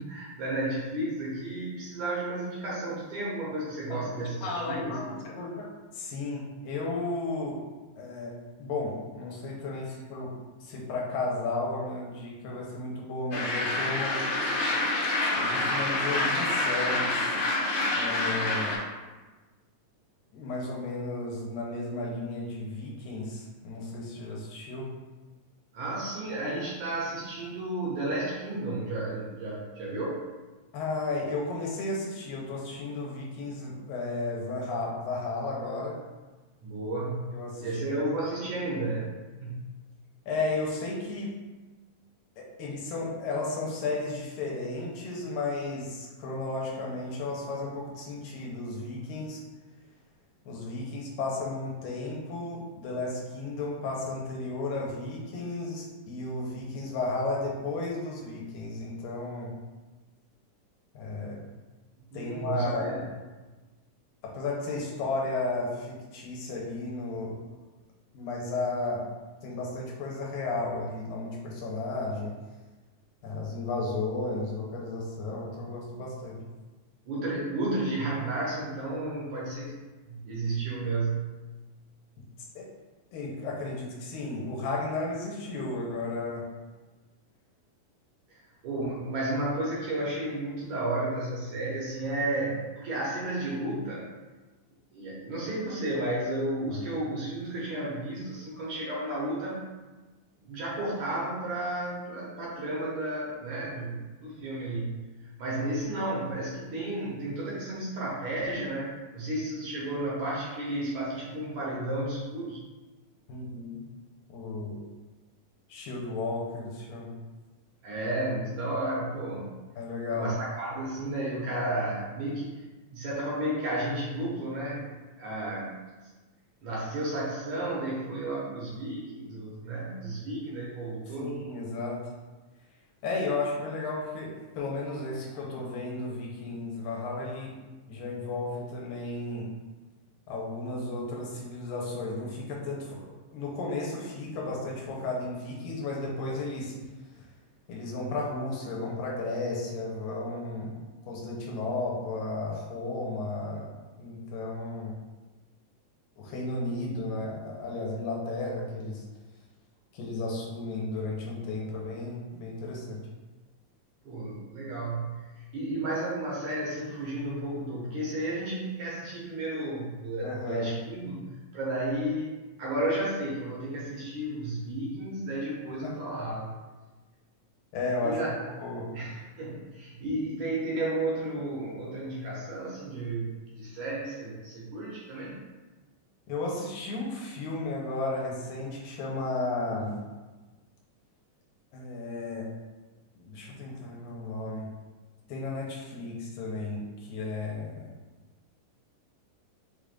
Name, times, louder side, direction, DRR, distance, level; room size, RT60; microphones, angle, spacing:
voice 1, 0.0-5.2 25.7-30.2 36.6-39.2 39.4-39.7 62.1-63.0 77.1-79.7 80.1-81.4 88.3-88.4 88.6-94.1 94.9-99.7 100.4-105.0 105.4-112.6 117.8-119.6 120.1-122.6 122.9-124.8 125.2-125.7 126.6-131.4 164.1-176.6 178.0-178.3 178.9-185.4, right 1 dB, 70° right, -5 dB, 1.9 m, -32 dB
voice 2, 4.0-5.7 5.9-7.6 8.0-8.3 8.6-10.3 10.6-14.2 15.3-17.4 18.0-18.8 20.3-24.9 30.7-35.9 37.3-38.0 40.3-41.3 42.4-49.4 50.5-59.5 60.9-61.4 62.1-63.0 64.3-67.5 68.1-69.0 69.4-72.3 73.2-76.4 82.6-82.7 83.1-86.4 96.7-96.8 105.5-105.6 113.3-113.8 114.3-114.8 115.7-117.1 119.8-120.3 131.1-132.0 133.0-137.5 137.9-139.5 140.3-146.7 147.7-155.0 156.2-159.0 159.9-163.0 170.2-170.7 175.8-175.9 177.7-178.2 178.5-178.9 186.3-190.0 191.7-192.5 193.2-194.7 195.3-197.9, left 2 dB, 85° left, -3 dB, 2.5 m, -34 dB
sound 1, 13.3-18.8, left 2 dB, 65° left, 1.4 m, -27 dB
6.0 x 3.5 x 2.5 m, 1.2 s
omnidirectional pair, 4.0 m